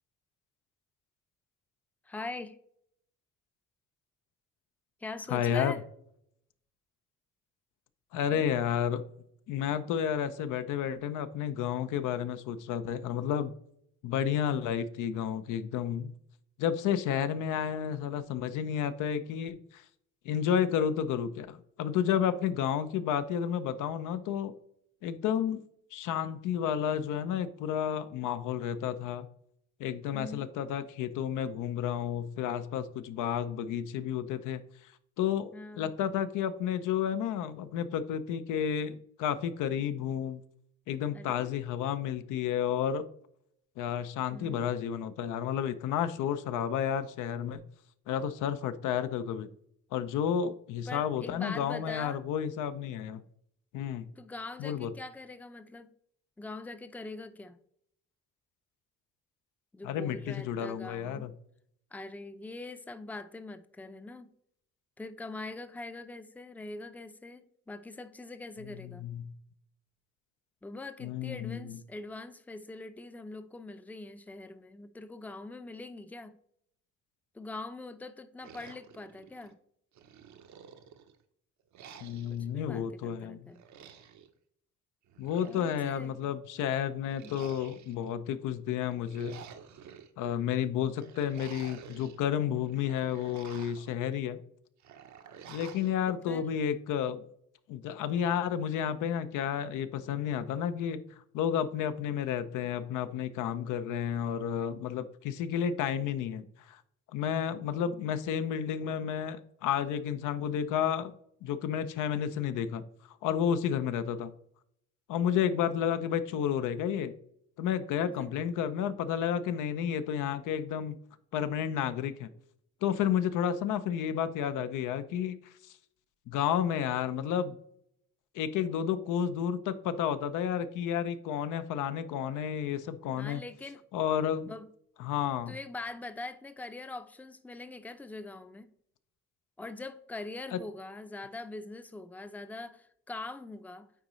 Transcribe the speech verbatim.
हाय। क्या हाँ सोच रहा है? यार। अरे यार, मैं तो यार ऐसे बैठे बैठे ना अपने गांव के बारे में सोच रहा था यार। मतलब बढ़िया लाइफ थी गांव की एकदम। जब से शहर में आए हैं साला समझ ही नहीं आता है कि एंजॉय करूँ तो करूँ क्या। अब तो जब अपने गांव की बात ही अगर मैं बताऊं ना तो एकदम शांति वाला जो है ना एक पूरा माहौल रहता था। एकदम ऐसा हम्म। लगता था खेतों में घूम रहा हूँ, फिर आसपास कुछ बाग बगीचे भी होते थे। तो हाँ। लगता था कि अपने जो है ना अपने प्रकृति के काफी करीब हूँ। एकदम अरे। ताजी हवा मिलती है और यार शांति हम्म। भरा जीवन होता है यार। मतलब इतना शोर शराबा यार शहर में, मेरा तो सर फटता है यार कभी कभी। और जो पर हिसाब होता एक है ना बात गांव में बता। यार, वो हिसाब नहीं है यार। हम्म। तू गांव बोल जाके बोल। क्या करेगा मतलब? गांव जाके करेगा क्या? जो अरे बोल मिट्टी रहा से है जुड़ा इतना रहूंगा गांव। यार। अरे ये सब बातें मत कर, है ना? फिर कमाएगा खाएगा कैसे, रहेगा कैसे? बाकी सब चीजें कैसे करेगा? हम्म। बाबा कितनी एडवांस हम्म। एडवांस फैसिलिटीज हम लोग को मिल रही हैं शहर में, वो तेरे को गांव में मिलेंगी क्या? तू गांव में होता तो इतना पढ़ लिख पाता क्या? कुछ भी नहीं वो बातें तो करता है। रहता है। वो तो आराम है से। यार। मतलब शहर ने तो बहुत ही कुछ दिया है मुझे। अ, मेरी बोल सकते हैं मेरी जो कर्म भूमि है वो ये शहर ही है। लेकिन तो यार तो फिर। भी एक ज- अभी यार मुझे यहाँ पे ना क्या ये पसंद नहीं आता ना कि लोग अपने अपने में रहते हैं, अपना अपने काम कर रहे हैं और अ, मतलब किसी के लिए टाइम ही नहीं है। मैं मतलब मैं सेम बिल्डिंग में मैं आज एक इंसान को देखा जो कि मैंने छह महीने से नहीं देखा, और वो उसी घर में रहता था। और मुझे एक बार लगा कि भाई चोर हो रहेगा ये। तो मैं गया कंप्लेंट करने और पता लगा कि नहीं नहीं ये तो यहाँ के एकदम परमानेंट नागरिक हैं। तो फिर मुझे थोड़ा सा ना फिर ये बात याद आ गई यार कि गांव में यार मतलब एक एक दो दो कोस दूर तक पता होता था यार कि यार ये कौन है, फलाने कौन है, ये सब कौन हाँ है। लेकिन और बब, तू हाँ। एक बात बता, इतने करियर ऑप्शंस मिलेंगे क्या तुझे गांव में? और जब करियर अ- होगा, ज्यादा बिजनेस होगा, ज्यादा काम होगा,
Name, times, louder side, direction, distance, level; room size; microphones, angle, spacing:
voice 1, 2.0-2.6 5.0-5.8 30.1-30.5 35.5-35.9 41.1-41.5 44.3-44.7 50.9-52.2 53.1-53.2 54.2-55.9 56.4-57.6 59.7-61.3 61.9-64.3 65.0-69.1 70.6-76.4 77.3-79.6 82.1-83.6 85.4-86.2 87.2-87.5 96.1-96.5 118.0-118.3 133.2-133.8 134.5-134.7 135.5-138.7 139.6-143.9, left 2 dB, 5° left, 0.4 m, -43 dB
voice 2, 5.3-5.8 8.1-9.0 9.5-13.6 14.0-16.1 16.6-19.8 20.2-24.5 25.0-25.6 25.9-29.3 29.8-34.6 35.2-40.4 40.9-43.0 43.8-47.6 48.1-49.5 49.9-53.2 53.7-54.1 54.6-54.9 59.8-61.3 68.6-69.3 71.0-71.8 82.0-83.5 85.2-89.4 90.2-94.4 95.5-97.2 97.7-101.0 101.3-106.8 107.1-111.1 111.4-112.9 113.2-114.3 115.1-117.1 117.6-121.0 121.3-122.3 122.8-125.5 126.3-127.6 128.3-133.4 133.9-134.5 135.0-135.6 140.5-140.6, left 9 dB, 90° left, 0.6 m, -31 dB
sound 1, 78.4-79.5 80.0-81.2 81.7-82.5 83.5-84.3 85.1-86.1 87.1-88.1 88.9-90.1 91.0-92.2 92.6-93.9 94.8-95.9, right 7 dB, 70° right, 0.8 m, -51 dB
9.2 x 3.9 x 3.1 m
cardioid pair, 90°, 30 cm